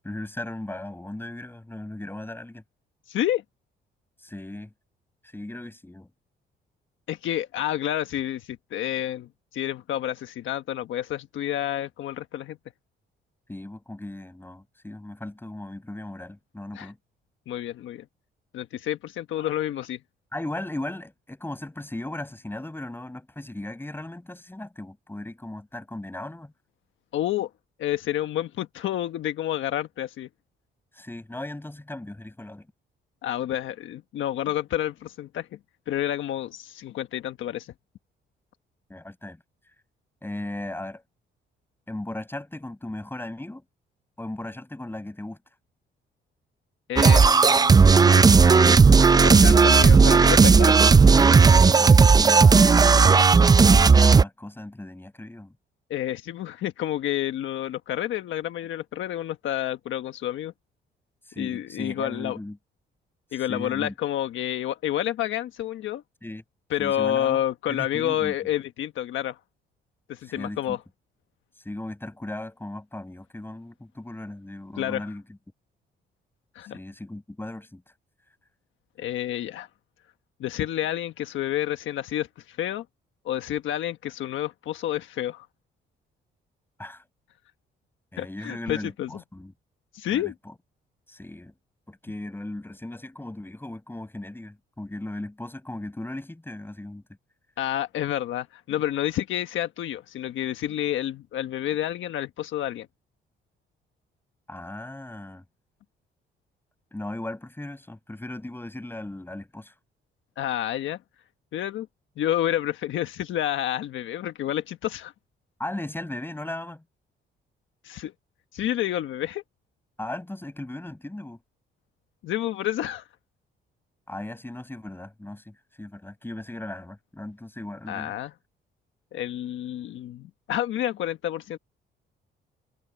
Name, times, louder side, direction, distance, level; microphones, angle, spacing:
voice 1, 0.0-2.6 4.2-4.7 5.2-6.1 13.5-17.0 20.3-26.5 30.9-32.7 38.9-39.4 40.2-41.0 41.9-43.6 44.2-45.4 51.6-53.2 53.8-55.5 61.3-62.6 63.3-63.9 66.2-66.4 66.8-67.4 67.7-68.3 70.2-70.8 71.6-75.2 76.7-77.8 86.8-87.0 88.1-89.5 90.1-90.5 91.1-91.5 91.9-97.0 104.5-105.4 106.9-109.8 115.6-116.8 120.0-121.4 124.1-128.1, left 1 dB, 10° left, 6.3 m, -37 dB
voice 2, 3.1-3.4 7.1-12.6 16.7-16.9 17.5-18.0 18.5-20.0 27.1-27.5 27.8-30.3 33.2-35.5 35.9-37.7 46.9-48.8 49.1-50.8 55.9-60.5 61.4-62.4 63.3-66.0 66.7-69.4 70.1-70.8 74.8-75.1 76.5-76.8 79.0-79.7 80.4-82.8 83.2-85.5 88.2-89.2 89.9-90.3 97.6-102.9 110.4-111.0 111.5-111.9 112.2-115.1 117.8-118.1 118.5-119.4 122.2-123.0 127.9-128.3 129.1-131.6, left 12 dB, 75° left, 1.3 m, -29 dB
sound 1, 47.0-54.2, right 5 dB, 20° right, 0.4 m, -15 dB
cardioid pair, 90°, 20 cm